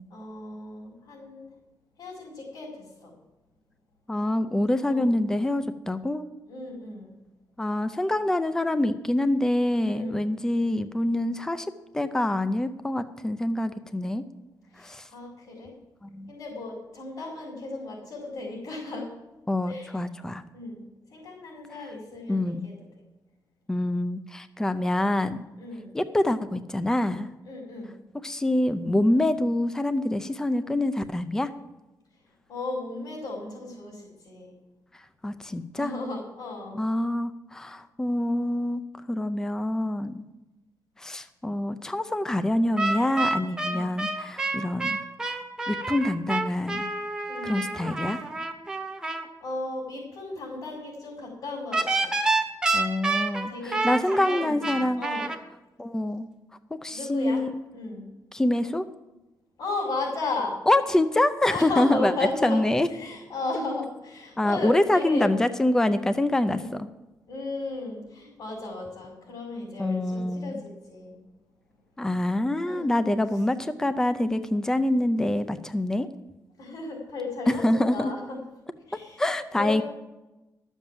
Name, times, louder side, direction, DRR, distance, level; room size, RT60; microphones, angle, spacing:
voice 1, 0.1-1.5 2.0-3.1 4.8-5.1 6.5-7.1 9.9-10.2 14.7-15.7 16.3-19.1 19.7-20.0 20.5-20.8 21.1-22.7 25.6-25.9 27.4-27.9 32.5-34.5 35.7-36.8 43.6-43.9 47.2-47.9 49.4-52.1 53.5-55.3 56.9-57.4 57.7-58.1 59.6-60.6 61.5-62.6 62.9-65.3 66.5-66.8 67.3-71.2 72.6-72.9 74.1-74.4 76.6-78.4 78.9-79.2 79.6-79.8, left 2 dB, 70° left, -7 dB, 5.0 m, -35 dB
voice 2, 4.1-6.2 7.6-11.7 11.9-14.2 14.8-15.1 16.0-16.3 19.5-20.4 22.3-22.7 23.7-25.4 25.9-27.3 28.2-31.5 35.2-35.9 36.7-38.8 39.1-40.2 41.0-45.0 45.2-45.4 45.7-46.9 47.4-48.2 52.7-55.0 55.8-56.3 56.8-57.6 58.3-58.8 60.7-62.1 62.4-62.9 64.4-66.9 69.8-70.6 72.0-76.1 77.6-78.1 79.2-79.8, left 1 dB, 10° left, 11 dB, 0.5 m, -26 dB
sound 1, 42.8-49.2 51.7-55.4, right 3 dB, 10° right, 1.0 m, -28 dB
12.5 x 7.2 x 7.6 m, 1.0 s
wide cardioid pair, 160°, 7 cm